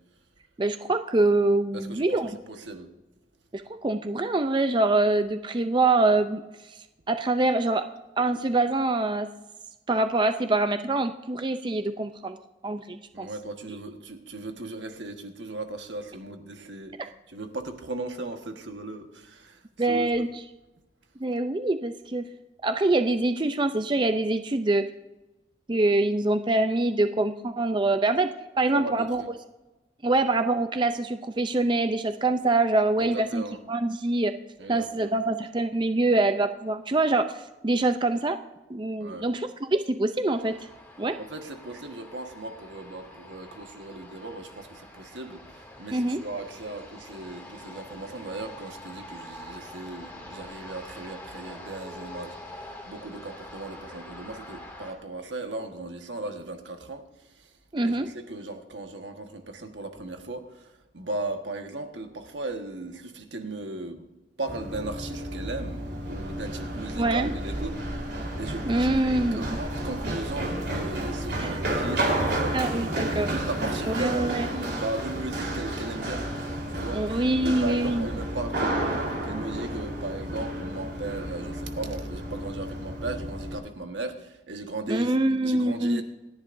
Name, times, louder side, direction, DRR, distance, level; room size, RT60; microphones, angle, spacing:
voice 1, 0.6-2.3 3.5-6.4 7.1-7.9 8.2-9.3 9.9-12.4 12.6-13.3 17.0-17.1 19.8-20.4 21.2-22.3 22.6-24.9 25.7-28.3 28.6-29.3 30.0-34.3 34.7-38.4 38.7-40.7 41.0-41.2 45.9-46.2 57.7-58.1 67.0-67.3 68.7-69.6 71.4-71.6 72.5-73.3 73.9-74.5 76.9-78.1 84.9-86.0, right 2 dB, 25° right, 8 dB, 0.5 m, -25 dB
voice 2, 1.7-2.2 2.5-2.9 13.1-16.9 17.3-19.6 19.9-20.3 28.7-29.3 33.0-33.6 34.6-35.1 39.0-39.3 41.3-57.1 57.8-64.1 64.4-67.8 68.3-72.6 72.8-76.3 76.7-77.0 77.4-78.9 79.2-85.1 85.4-86.0, right 2 dB, 85° right, 5 dB, 1.5 m, -37 dB
sound 1, 40.3-54.9, left 1 dB, 10° left, 2.5 m, -45 dB
Run, 64.5-83.5, right 1 dB, 65° right, 3.9 m, -31 dB
28.0 x 10.5 x 2.6 m, 1.0 s
head